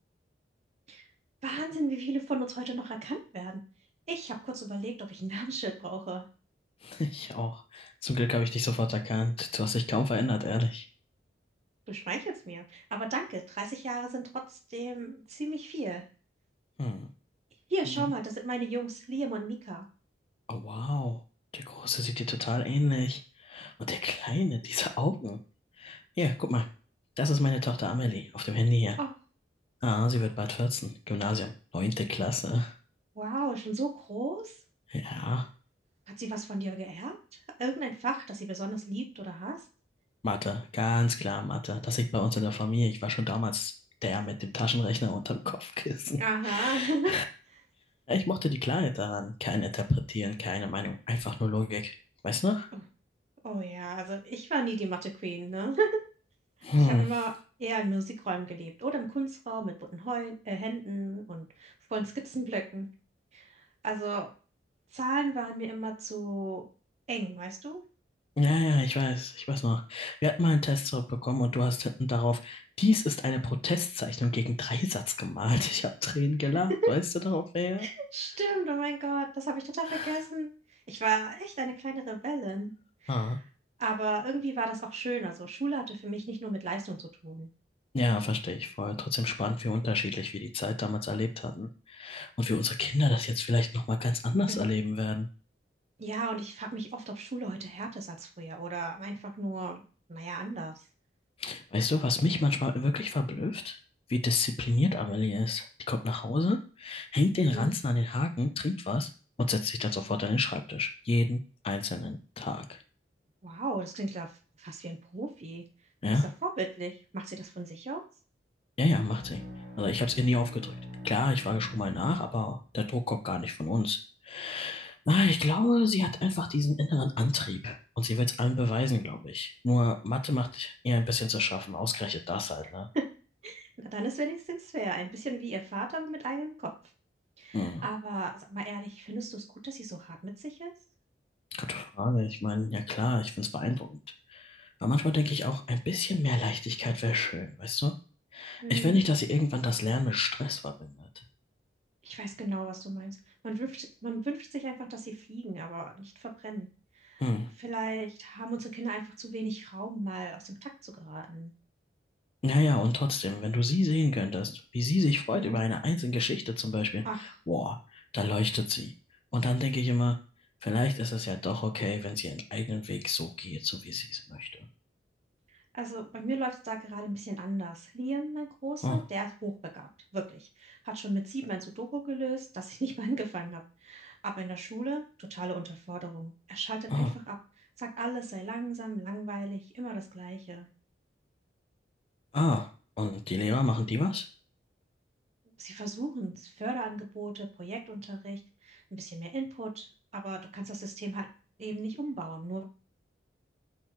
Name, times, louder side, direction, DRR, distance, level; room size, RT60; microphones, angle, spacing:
voice 1, 1.4-3.6 4.1-6.2 11.9-16.0 17.7-19.9 29.0-29.1 33.2-34.6 36.2-37.2 37.6-39.6 46.2-47.1 52.7-52.8 53.4-56.0 56.8-57.3 57.6-62.9 63.3-64.3 64.9-66.7 67.1-67.8 76.4-76.5 76.8-76.9 77.8-80.5 80.9-82.7 83.0-83.3 83.8-87.5 94.6-94.7 96.0-99.8 100.1-100.7 107.5-107.7 113.4-114.3 114.6-115.6 116.1-118.0 132.9-133.0 133.4-136.7 137.4-140.7 148.6-149.0 152.0-153.2 153.4-156.7 157.0-157.2 157.6-161.5 165.3-165.6 167.0-167.2 175.7-185.0 185.3-187.3 187.8-190.7 195.6-201.3 201.6-202.6, right 3 dB, 35° right, 5 dB, 0.6 m, -35 dB
voice 2, 6.8-10.9 16.8-17.1 17.9-18.1 20.5-21.2 21.5-25.4 25.8-26.7 27.2-29.0 29.8-32.7 34.9-35.5 40.2-43.7 44.0-46.2 46.4-47.2 48.1-51.9 52.2-52.7 56.6-57.1 68.4-77.9 79.9-80.1 83.1-83.4 87.9-95.3 101.4-103.8 104.1-109.1 109.4-112.8 116.0-116.3 118.8-119.4 119.8-120.8 121.0-124.0 124.2-132.9 137.5-137.8 141.5-144.0 144.3-147.9 148.3-151.2 157.2-157.5 162.4-168.9 169.3-170.2 170.6-174.7 178.8-179.0 186.9-187.1 192.3-192.7 193.0-194.3, left 2 dB, 30° left, 7 dB, 0.4 m, -29 dB
sound 1, 119.0-122.8, left 1 dB, 60° right, 1.4 m, -44 dB
3.7 x 2.9 x 4.4 m, 0.37 s
head